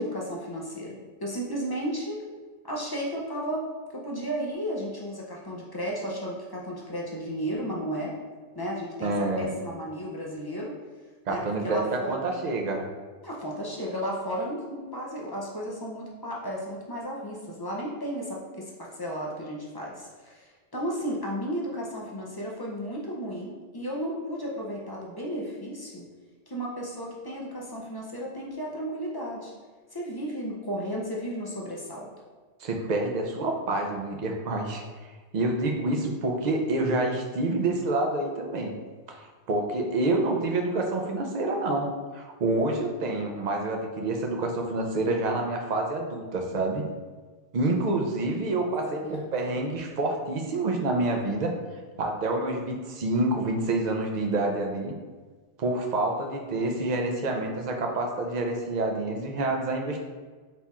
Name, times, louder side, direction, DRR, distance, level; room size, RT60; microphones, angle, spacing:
voice 1, 0.0-2.2 2.6-3.6 3.9-8.2 8.5-10.8 11.3-12.2 13.2-26.1 26.5-29.5 29.9-32.1 49.0-49.1, equal, 35° left, -4 dB, 0.3 m, -34 dB
voice 2, 9.0-9.5 11.3-12.9 32.6-34.8 35.3-38.7 39.1-41.9 42.1-46.8 47.5-51.6 52.0-54.9 55.6-60.0, right 2 dB, 55° right, 2 dB, 0.5 m, -27 dB
4.2 x 2.4 x 4.1 m, 1.4 s
omnidirectional pair, 1.2 m